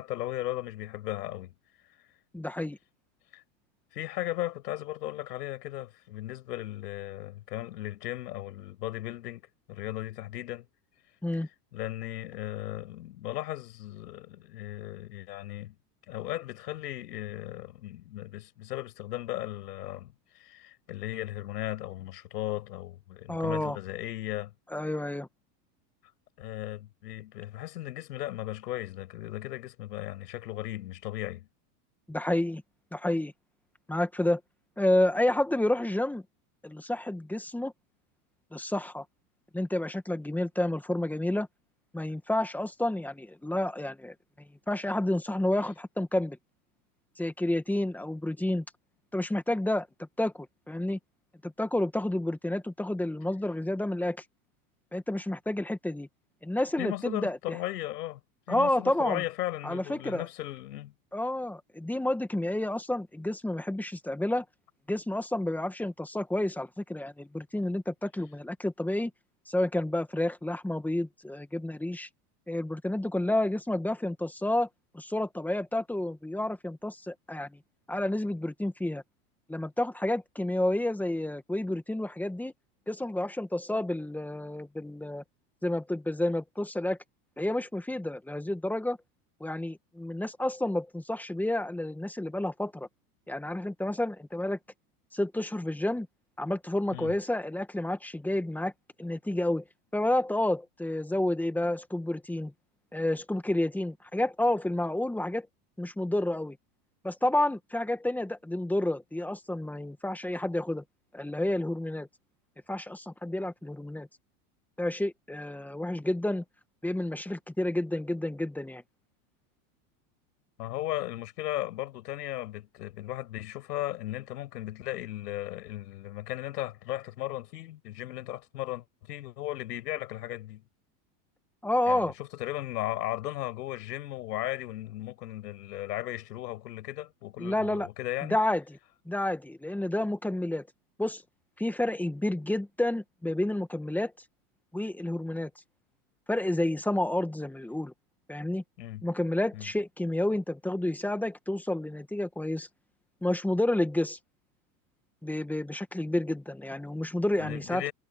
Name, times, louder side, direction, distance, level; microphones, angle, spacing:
voice 1, 0.0-1.5 3.3-3.4 3.9-10.7 11.7-15.8 16.1-24.5 26.4-31.5 56.8-58.2 58.5-60.9 96.9-97.1 120.6-130.6 131.9-138.4 148.8-149.1 149.5-149.7 157.4-157.9, left 15 dB, 85° left, 7.4 m, -36 dB
voice 2, 2.3-2.8 11.2-11.5 23.3-23.8 24.7-25.3 32.1-32.6 32.9-33.3 33.9-34.4 34.8-36.2 36.6-37.7 38.5-39.0 39.5-41.5 41.9-44.1 44.7-46.4 47.2-48.6 49.1-51.0 51.4-54.2 54.9-56.1 56.4-57.4 58.5-59.2 59.6-60.2 61.1-64.4 64.9-69.1 69.5-72.1 72.5-74.7 74.9-77.6 77.9-79.0 79.5-82.5 82.9-85.2 85.6-87.0 87.4-89.0 89.4-92.9 93.3-94.6 95.1-96.1 96.4-98.7 99.0-99.6 99.9-102.5 102.9-105.5 105.8-106.6 107.0-110.8 111.1-112.1 112.7-114.1 114.8-116.4 116.8-118.8 131.6-132.1 137.4-137.9 138.2-138.6 139.0-140.7 141.0-141.2 141.6-144.1 144.7-145.5 146.3-147.9 148.3-148.6 149.0-152.7 153.2-154.2 155.2-157.9, left 1 dB, 5° left, 1.6 m, -30 dB
supercardioid pair, 135°, 47 cm